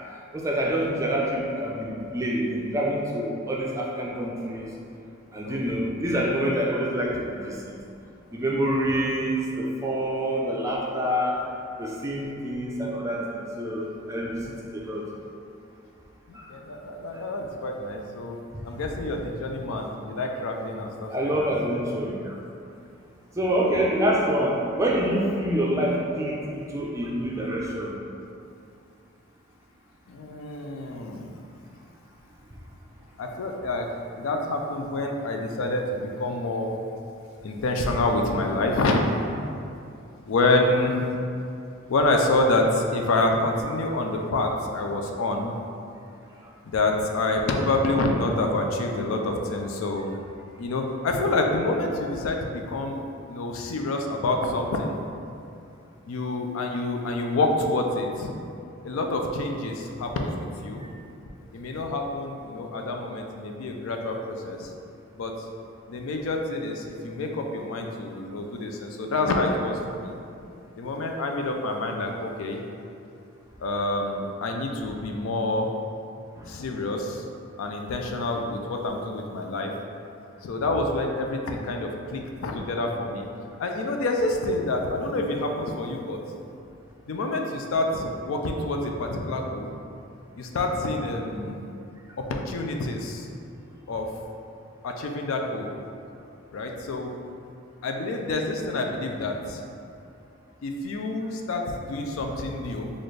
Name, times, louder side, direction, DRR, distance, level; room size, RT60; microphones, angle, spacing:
voice 1, 0.3-4.7 5.3-7.7 8.3-11.4 11.8-15.0 16.3-16.5 21.1-22.4 23.3-27.9 60.8-60.9 76.4-76.5, equal, 15° right, -2 dB, 0.3 m, -27 dB
voice 2, 16.3-21.5 30.1-31.3 33.2-33.9 34.2-36.8 37.4-39.1 40.3-41.0 41.9-45.5 46.6-50.1 50.6-53.0 53.3-55.0 56.1-58.3 58.8-60.8 61.5-64.7 65.2-65.5 65.9-70.2 70.8-72.6 73.6-75.7 76.5-77.3 77.6-79.7 80.4-83.3 83.6-86.2 87.1-89.7 90.4-91.8 92.2-93.3 93.9-94.1 94.8-95.7 96.5-97.1 97.8-99.6 100.6-102.9, left 2 dB, 80° left, 2 dB, 0.4 m, -27 dB
4.2 x 2.4 x 3.2 m, 2.5 s
head